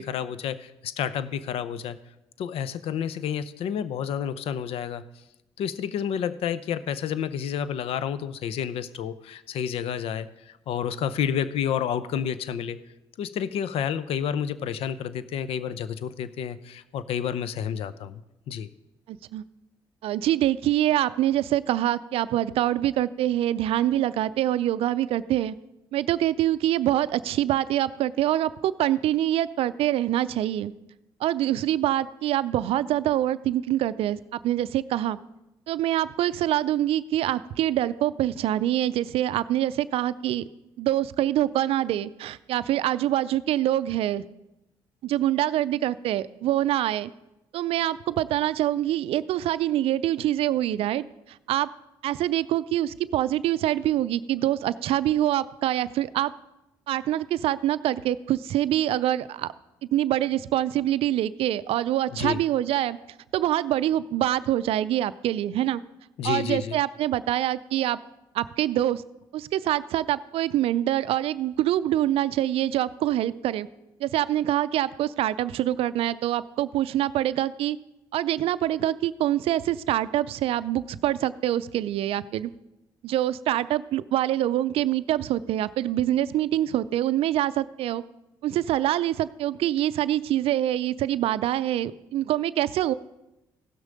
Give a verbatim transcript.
खराब हो जाए, स्टार्टअप भी खराब हो जाए। तो ऐसा करने से कहीं ऐसा तो नहीं मेरा बहुत ज़्यादा नुकसान हो जाएगा? तो इस तरीके से मुझे लगता है कि यार पैसा जब मैं किसी जगह पे लगा रहा हूँ तो वो सही से इन्वेस्ट हो, सही जगह जाए और उसका फीडबैक भी और आउटकम भी अच्छा मिले। तो इस तरीके का ख़्याल कई बार मुझे परेशान कर देते हैं, कई बार झकझोर देते हैं और कई बार मैं सहम जाता हूँ। जी। अच्छा। अ, जी देखिए, आपने जैसे कहा कि आप वर्कआउट भी करते हैं, ध्यान भी लगाते हैं और योगा भी करते हैं। मैं तो कहती हूँ कि ये बहुत अच्छी बात है आप करते हैं और आपको कंटिन्यू ये करते रहना चाहिए। और दूसरी बात कि आप बहुत ज़्यादा ओवरथिंकिंग करते हैं, आपने जैसे कहा, तो मैं आपको एक सलाह दूँगी कि आपके डर को पहचानिए। जैसे आपने जैसे कहा कि दोस्त कहीं धोखा ना दे या फिर आजू-बाजू के लोग हैं जो गुंडागर्दी करते हैं, वो ना आए। तो मैं आपको बताना चाहूँगी ये तो सारी नेगेटिव चीज़ें हुई, राइट? आप ऐसे देखो कि उसकी पॉज़िटिव साइड भी होगी कि दोस्त अच्छा भी हो आपका या फिर आप पार्टनर के साथ ना करके खुद से भी अगर अ, इतनी बड़ी रिस्पॉन्सिबिलिटी लेके और वो अच्छा जी। भी हो जाए, तो बहुत बड़ी हो बात हो जाएगी आपके लिए, है ना? जी, और जी, जैसे जी। आपने बताया कि आप आपके दोस्त, उसके साथ-साथ आपको एक मेंटर और एक ग्रुप ढूँढना चाहिए जो आपको हेल्प करे। जैसे आपने कहा कि आपको स्टार्टअप शुरू करना है, तो आपको पूछना पड़ेगा कि और देखना पड़ेगा कि कौन से ऐसे स्टार्टअप्स हैं, आप बुक्स पढ़ सकते हो उसके लिए या फिर जो स्टार्टअप वाले लोगों के मीटअप्स होते हैं या फिर बिज़नेस मीटिंग्स होते हैं, उनमें जा सकते हो। उनसे सलाह ले सकते हो कि ये सारी चीज़ें हैं, ये सारी बाधाएँ हैं, इनको मैं कैसे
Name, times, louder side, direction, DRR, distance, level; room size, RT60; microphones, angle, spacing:
voice 1, 0.0-2.0 2.4-5.1 5.6-12.8 13.2-18.7 62.1-62.4 66.2-66.8, left 8 dB, 70° left, 15 dB, 0.6 m, -30 dB
voice 2, 19.1-19.4 20.0-25.6 25.9-30.7 31.2-35.2 35.7-40.5 40.8-44.2 45.0-47.1 47.5-51.7 52.0-56.3 56.9-59.5 59.9-63.0 63.3-65.8 66.2-68.0 68.3-69.0 69.3-73.7 74.0-77.8 78.1-82.5 83.0-88.0 88.4-92.9, right 13 dB, 70° right, 15 dB, 0.4 m, -25 dB
16.0 x 6.4 x 5.1 m, 0.92 s
supercardioid pair, 65°, 10 cm